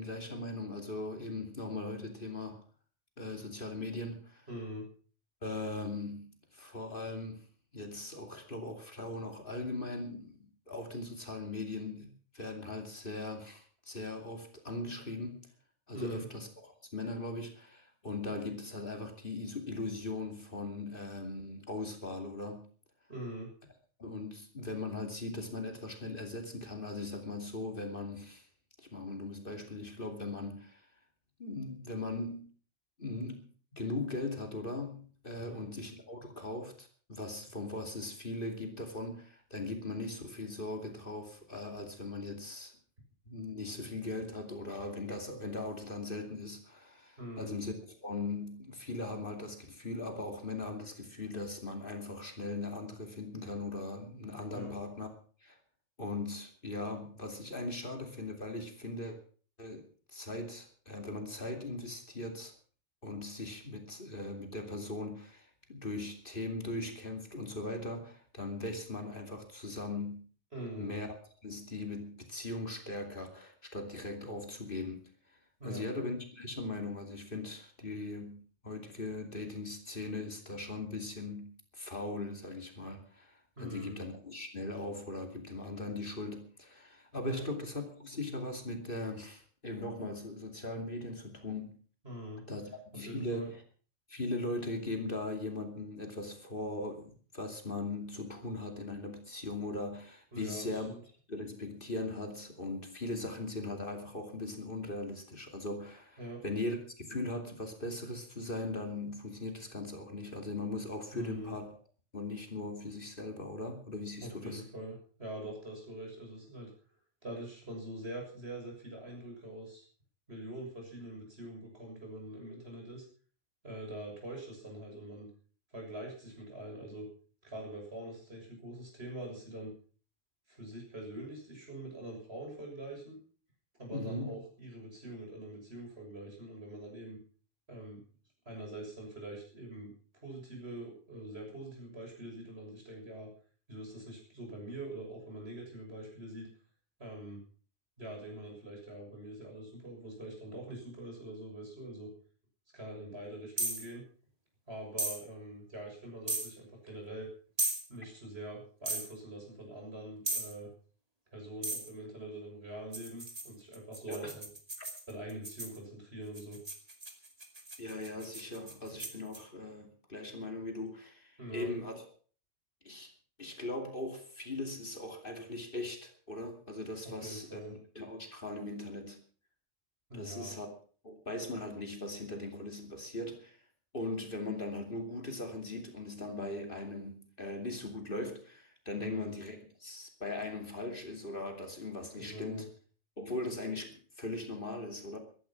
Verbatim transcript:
Gleicher Meinung. Also eben nochmal heute Thema äh, soziale Medien. Mhm. Ähm, vor allem jetzt auch, ich glaube auch Frauen auch allgemein auf den sozialen Medien werden halt sehr, sehr oft angeschrieben. Also mhm. öfters auch als Männer, glaube ich. Und da gibt es halt einfach die Illusion von ähm, Auswahl, oder? Mhm. Und wenn man halt sieht, dass man etwas schnell ersetzen kann, also ich sag mal so, wenn man, ich mache mal ein dummes Beispiel, ich glaube, wenn man, wenn man mh, genug Geld hat, oder? Äh, und sich ein Auto kauft, was, von was es viele gibt davon, dann gibt man nicht so viel Sorge drauf, äh, als wenn man jetzt nicht so viel Geld hat oder wenn das, wenn der Auto dann selten ist. Also Mhm. im Sinne von, viele haben halt das Gefühl, aber auch Männer haben das Gefühl, dass man einfach schnell eine andere finden kann oder einen anderen Ja. Partner. Und ja, was ich eigentlich schade finde, weil ich finde, äh, Zeit, äh, wenn man Zeit investiert und sich mit, äh, mit der Person durch Themen durchkämpft und so weiter, dann wächst man einfach zusammen Mhm. mehr, ist die Be Beziehung stärker, statt direkt aufzugeben. Also ja, Ja. da bin ich gleicher Meinung. Also ich finde, die heutige Dating-Szene ist da schon ein bisschen faul, sage ich mal. Also die gibt Mhm. dann alles schnell auf oder gibt dem anderen die Schuld. Aber ich glaube, das hat auch sicher was mit der, eben nochmal, so, sozialen Medien zu tun. Mhm. Da sagen Auf jeden viele, Fall. viele Leute geben da jemandem etwas vor, was man zu tun hat in einer Beziehung oder wie Ja, sehr man absolut. zu respektieren hat. Und viele Sachen sind halt einfach auch ein bisschen unrealistisch. Also Ja. wenn jeder das Gefühl hat, was Besseres zu sein, dann funktioniert das Ganze auch nicht. Also man muss auch für den Mhm. Partner und nicht nur für sich selber, oder? Oder wie siehst du Auf jeden das? Fall. Ja, doch, da hast du recht. Also es ist halt dadurch, dass man so sehr, sehr, sehr viele Eindrücke aus Millionen verschiedenen Beziehungen bekommt, wenn man im Internet ist, äh, da täuscht es dann halt und man vergleicht sich mit allen. Also gerade bei Frauen ist das, denke ich, ein großes Thema, dass sie dann für sich persönlich sich schon mit anderen Frauen vergleichen, aber dann Mhm. auch ihre Beziehung mit anderen Beziehungen vergleichen. Und wenn man dann eben ähm, einerseits dann vielleicht eben positive, also sehr positive Beispiele sieht und dann sich denkt, ja, wieso ist das nicht so bei mir? Oder auch wenn man negative Beispiele sieht, ähm, ja, denkt man dann vielleicht, ja, bei mir ist ja alles super, obwohl es vielleicht dann doch nicht super ist oder so, weißt du? Also es kann halt in beide Richtungen gehen. Aber ähm, ja, ich finde, man sollte sich einfach generell nicht zu sehr beeinflussen lassen von anderen äh, Personen, ob im Internet oder im realen Leben und sich einfach so Ja. auf seine eigene Beziehung konzentrieren und so. Ja, ja, sicher. Also ich bin auch äh, gleicher Meinung wie du. Ja, Eben, also ich, ich glaube auch, vieles ist auch einfach nicht echt, oder? Also das, auf jeden was äh, Fall. Leute ausstrahlen im Internet, das ist Ja, halt, weiß man halt nicht, was hinter den Kulissen passiert. Und wenn man dann halt nur gute Sachen sieht und es dann bei einem äh, nicht so gut läuft, dann denkt man mhm, direkt, dass es bei einem falsch ist oder dass irgendwas nicht stimmt, genau. obwohl das eigentlich völlig normal ist, oder?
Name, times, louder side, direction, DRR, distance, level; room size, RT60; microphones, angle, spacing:
voice 1, 0.0-2.6 3.2-4.5 5.4-7.4 7.7-15.4 15.9-16.5 16.9-22.6 24.0-28.5 28.9-30.8 31.4-32.5 33.0-33.4 33.7-42.7 43.3-47.7 48.0-55.1 55.4-55.6 56.0-59.2 59.6-59.8 60.1-62.5 63.0-70.2 70.8-71.2 71.4-75.1 75.6-91.7 92.5-93.6 94.1-100.9 101.3-111.7 112.1-114.6 133.9-134.4 164.1-164.3 167.8-172.0 172.8-173.1 173.4-177.6 177.9-179.2 180.1-180.7 181.0-183.6 183.9-192.6 193.2-195.2, left 2 dB, 45° left, 5 dB, 2.9 m, -39 dB
voice 2, 4.5-4.9 15.9-16.3 23.1-23.5 35.4-35.6 47.2-47.5 54.5-54.7 70.5-70.9 75.6-75.8 83.6-84.0 87.3-87.4 92.0-92.4 92.9-93.5 100.3-101.0 106.2-106.4 111.1-111.5 114.2-116.7 117.2-119.8 120.3-123.1 123.6-125.3 125.7-127.1 127.4-129.7 130.5-133.2 133.8-137.2 137.7-138.0 138.5-139.9 140.2-143.3 143.7-146.5 147.0-147.4 148.0-152.1 152.7-154.0 154.7-157.3 157.9-160.7 161.3-164.5 165.1-166.6 171.4-171.7 177.0-177.8 180.1-180.6 189.0-189.3 192.2-192.7, right 1 dB, 55° right, 0 dB, 7.1 m, -44 dB
sound 1, 153.6-153.9 155.0-155.2 156.3-156.5 157.6-157.8 158.9-159.1 160.3-160.5 161.6-161.9 162.9-165.8 166.3-169.4, right 2 dB, 30° right, 2.6 m, -36 dB
15.0 x 13.0 x 6.0 m, 0.43 s
omnidirectional pair, 1.2 m